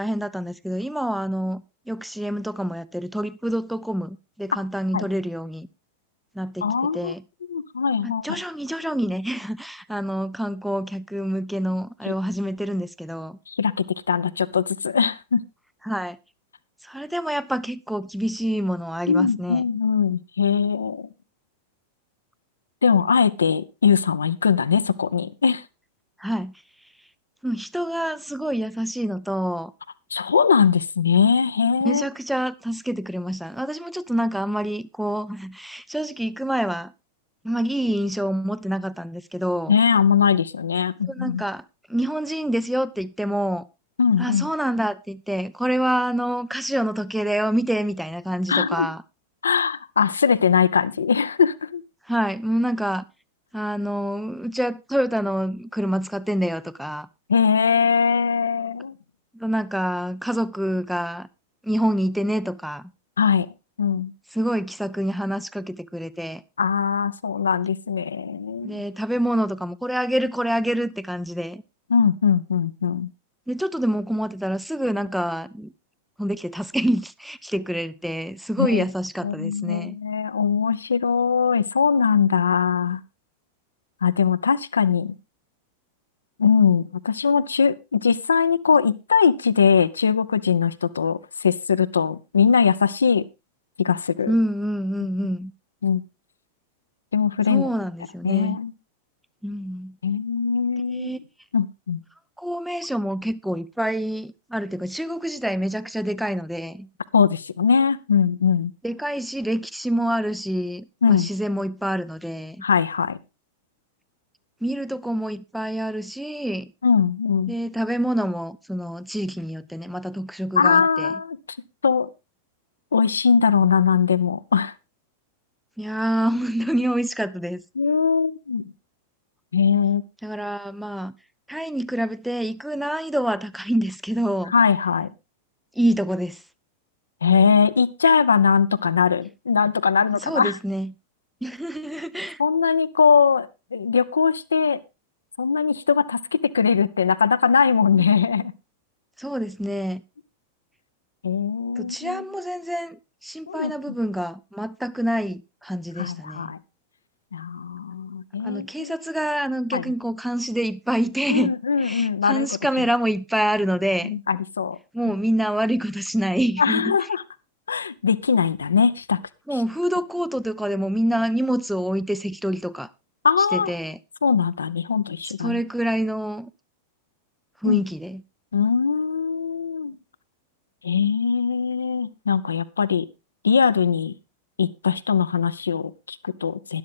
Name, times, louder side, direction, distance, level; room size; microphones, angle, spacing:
voice 1, 0.0-5.7 6.3-7.2 8.0-13.4 15.8-16.2 16.8-19.6 26.2-26.6 27.4-29.7 31.8-36.9 37.4-39.7 41.1-41.6 41.9-43.7 44.2-49.0 52.0-53.1 53.5-57.1 59.3-61.3 61.6-62.9 64.3-66.4 68.6-71.6 73.5-75.7 76.2-80.0 94.3-95.5 97.5-98.6 99.4-100.0 100.9-101.2 102.4-106.9 108.8-112.6 114.6-116.7 117.5-121.1 125.8-127.6 130.2-131.1 131.5-134.5 135.8-136.4 140.2-140.9 141.4-142.4 149.2-150.0 151.8-156.5 158.4-164.2 164.9-167.0 169.5-172.9 173.4-174.0 175.4-176.5 177.6-178.2, equal, ahead, 0.6 m, -26 dB
voice 2, 6.6-7.1 7.5-8.4 12.1-12.2 13.5-15.4 19.1-21.1 22.8-25.6 30.1-32.0 39.7-41.4 44.0-44.5 48.5-48.9 49.4-51.8 57.3-59.0 63.2-63.5 63.8-64.1 66.6-68.8 71.9-73.1 78.6-78.8 79.2-83.0 84.0-85.1 86.4-93.2 93.8-94.3 95.8-96.0 97.1-97.7 98.2-98.7 100.0-101.2 101.5-102.0 107.1-108.7 111.0-111.3 112.6-113.2 116.8-117.5 120.6-121.4 121.8-122.1 122.9-124.7 127.8-128.7 129.5-130.1 134.5-135.1 137.2-140.5 142.4-144.8 145.4-148.5 151.2-152.2 153.5-153.7 156.0-156.6 157.3-158.9 159.7-159.8 161.3-162.6 164.0-164.8 166.6-167.2 167.7-169.2 173.2-173.7 174.2-175.6 177.6-177.8 178.5-180.0 180.8-183.1 183.4-184.1 184.6-186.8, left 6 dB, 70° left, 0.6 m, -21 dB
12.5 x 11.5 x 3.6 m
figure-of-eight pair, 90°, 0 cm